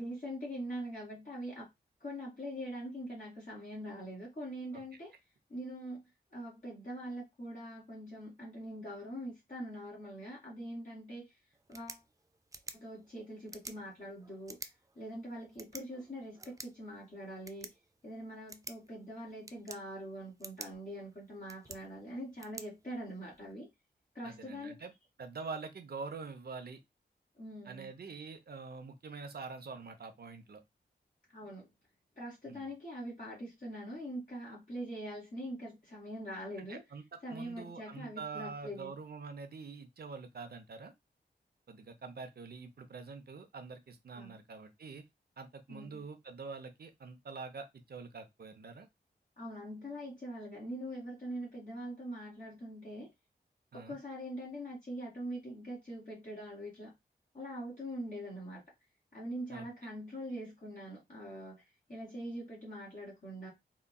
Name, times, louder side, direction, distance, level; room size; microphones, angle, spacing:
voice 1, 0.0-1.7 2.0-5.1 5.5-11.3 11.7-12.0 12.7-14.6 15.0-17.7 18.0-23.7 24.1-24.8 27.4-27.9 31.3-31.7 32.2-36.8 37.2-38.9 44.2-44.4 45.7-46.0 49.4-53.1 53.7-56.9 57.3-58.6 59.1-63.5, equal, 45° left, 1.7 m, -43 dB
sound 1, 11.5-23.5, right 3 dB, 20° right, 0.3 m, -52 dB
voice 2, 24.2-24.9 25.2-26.8 27.7-30.6 32.5-32.7 36.6-40.9 41.7-45.0 45.4-48.9 53.7-54.0 59.5-59.7, right 4 dB, 65° right, 0.6 m, -45 dB
3.8 x 2.2 x 2.2 m
wide cardioid pair, 75°, 18 cm